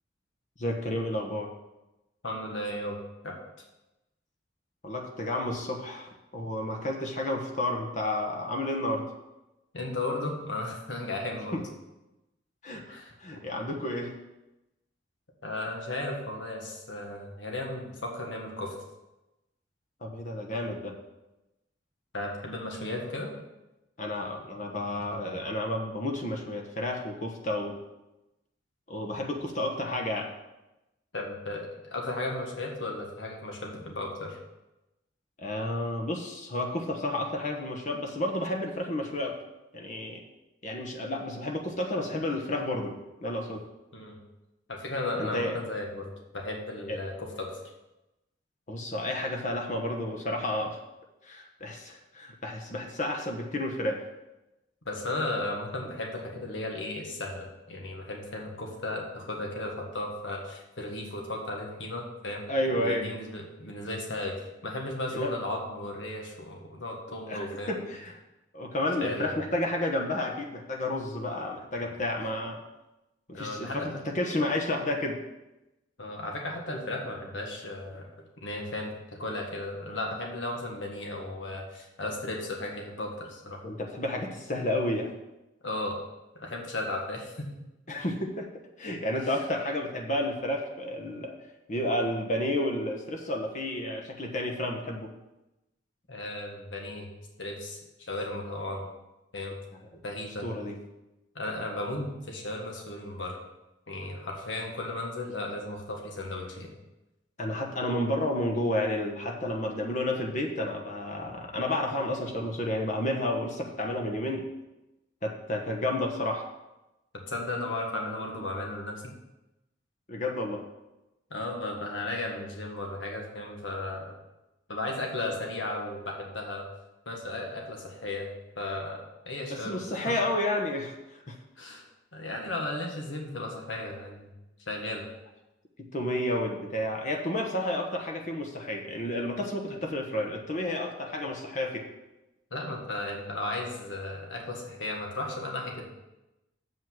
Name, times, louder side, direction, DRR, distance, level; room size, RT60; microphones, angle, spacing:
voice 1, 0.6-1.5 4.8-9.1 11.5-11.6 12.6-14.1 20.0-20.9 24.0-27.8 28.9-30.3 35.4-39.4 39.7-40.2 40.6-43.6 45.2-45.5 46.9-47.0 48.7-50.8 51.2-54.0 62.5-63.1 65.1-65.3 67.3-68.2 68.5-72.6 73.3-75.2 83.6-85.1 87.9-88.5 88.8-91.3 91.7-95.1 100.4-100.8 107.4-114.5 115.2-116.4 120.1-120.6 129.5-131.4 135.9-141.9, left 1 dB, 40° left, 1 dB, 1.1 m, -31 dB
voice 2, 2.2-3.3 9.7-11.6 12.9-13.1 15.4-18.7 22.1-23.3 31.1-34.4 43.9-44.2 44.7-47.6 54.8-64.3 64.6-67.9 69.0-69.3 73.3-74.0 76.0-78.1 78.4-78.9 79.2-83.6 85.6-86.0 86.3-87.5 96.1-97.1 97.4-98.9 99.3-99.6 100.0-100.5 101.3-103.4 103.9-106.7 117.3-119.0 121.3-124.1 124.7-126.6 127.0-128.3 128.6-130.1 131.6-131.8 132.1-134.3 134.7-135.0 142.5-145.9, left 2 dB, 80° left, 1 dB, 1.7 m, -35 dB
7.7 x 5.5 x 7.4 m, 0.97 s
head